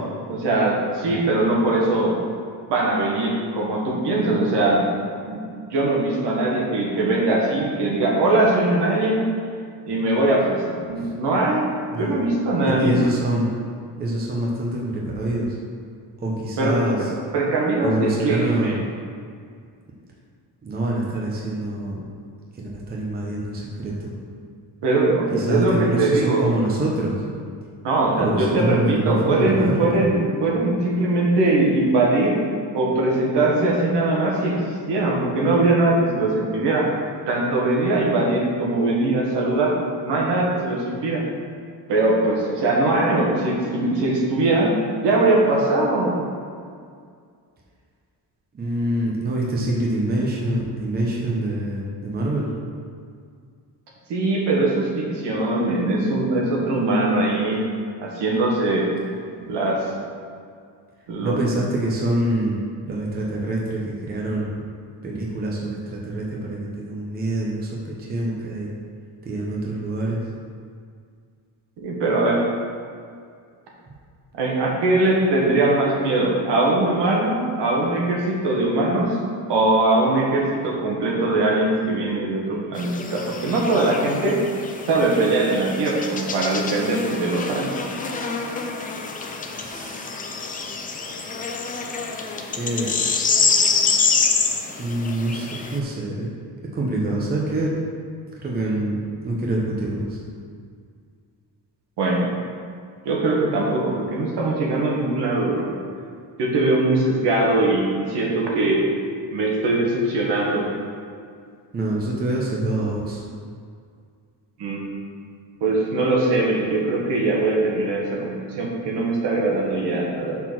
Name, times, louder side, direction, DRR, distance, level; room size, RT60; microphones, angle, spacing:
voice 1, 0.3-2.2 2.7-4.8 5.3-5.4 5.7-9.3 9.8-11.7 12.0-13.0 16.6-18.8 24.8-26.5 27.8-32.3 32.7-34.6 34.9-39.7 40.0-41.2 41.9-44.7 45.0-46.2 54.1-57.6 58.0-58.9 59.5-59.9 61.1-61.4 71.8-72.4 74.3-79.2 79.5-84.4 84.9-87.7 102.0-102.3 103.0-105.7 106.4-108.8 109.3-110.7 114.6-114.9 115.6-120.4, right 2 dB, 65° right, -2 dB, 1.6 m, -21 dB
voice 2, 11.9-12.3 12.8-13.5 14.0-15.6 16.2-17.1 17.8-18.8 20.6-22.0 22.5-24.1 25.3-27.2 28.2-30.1 48.5-52.5 61.2-64.6 65.0-68.7 69.2-70.3 89.6-90.2 92.6-92.9 94.8-96.3 96.7-97.8 98.3-99.0 99.2-100.2 111.7-113.2, right 1 dB, 20° right, -3 dB, 0.8 m, -25 dB
sound 1, 82.8-95.8, left 5 dB, 20° left, 0.3 m, -26 dB
6.0 x 4.4 x 5.9 m, 2.2 s
cardioid pair, 175°, 44 cm